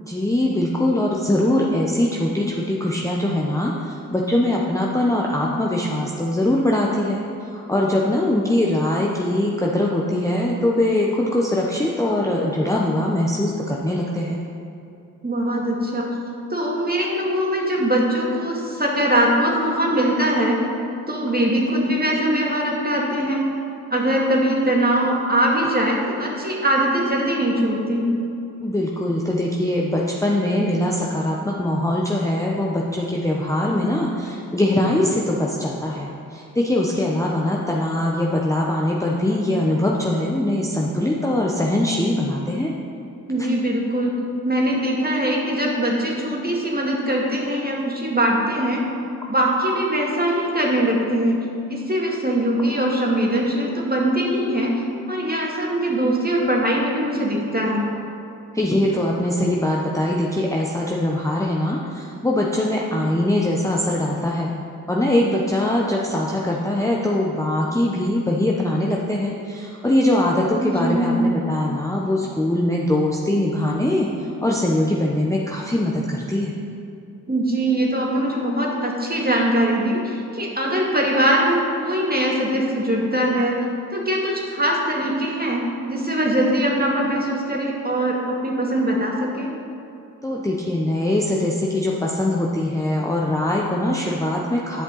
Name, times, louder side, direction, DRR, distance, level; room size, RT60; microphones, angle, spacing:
voice 1, 0.0-14.4 28.6-42.7 58.5-64.5 64.9-76.5 90.2-94.8, left 1 dB, 10° left, -3 dB, 0.8 m, -22 dB
voice 2, 15.2-16.1 16.5-20.6 21.1-23.4 23.9-28.1 43.3-44.2 44.4-48.8 49.3-51.4 51.7-54.7 55.1-57.9 70.6-71.3 77.3-83.6 83.9-85.6 85.9-89.5, right 1 dB, 20° right, -2 dB, 2.0 m, -21 dB
9.9 x 5.4 x 4.0 m, 2.6 s
supercardioid pair, 40°, 40 cm